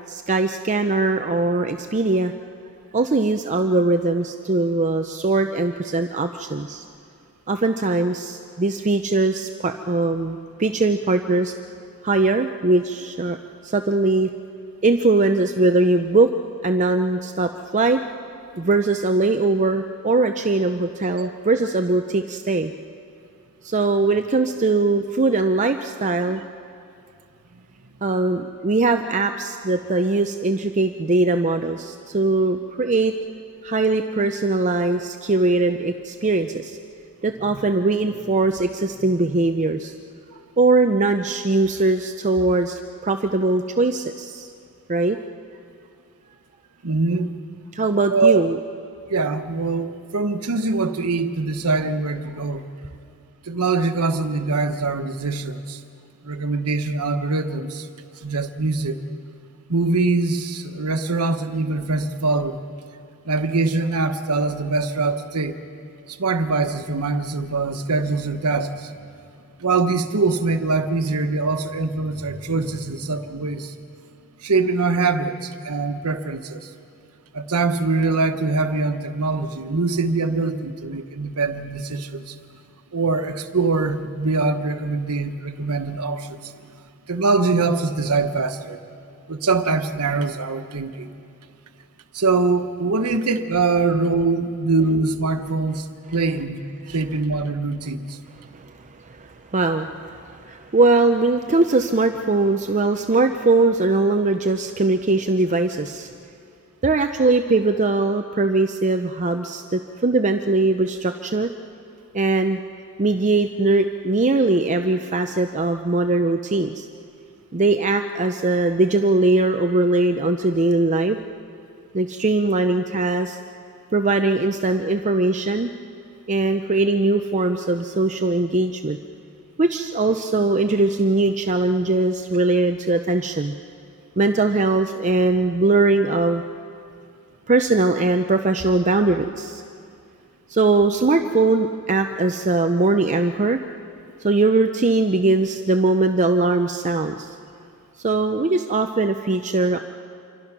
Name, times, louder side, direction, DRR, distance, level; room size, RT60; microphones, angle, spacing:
voice 1, 0.1-2.3 2.9-6.8 7.5-11.5 12.0-13.4 13.6-14.3 14.8-16.3 16.6-18.0 18.6-22.7 23.6-26.4 28.0-33.1 33.6-36.8 37.2-39.9 40.6-44.5 44.9-45.2 47.7-48.6 98.5-98.7 99.1-106.1 106.8-111.5 112.1-112.6 113.0-116.9 117.5-121.2 121.9-123.4 123.9-125.7 126.3-129.0 129.6-133.5 134.2-136.4 137.5-139.6 140.5-143.6 144.2-147.3 148.0-149.8, right 2 dB, 35° right, 7 dB, 0.6 m, -20 dB
voice 2, 21.1-21.4 27.5-27.6 46.8-47.3 48.1-48.4 49.1-52.7 53.4-55.8 56.2-57.9 58.2-59.0 59.7-62.6 63.2-65.6 66.1-68.9 69.6-73.7 74.4-76.7 77.3-82.4 82.9-86.5 87.1-88.8 89.3-91.1 92.1-95.9 96.1-98.2, right 3 dB, 90° right, 8 dB, 1.2 m, -23 dB
27.0 x 24.5 x 6.1 m, 2.4 s
head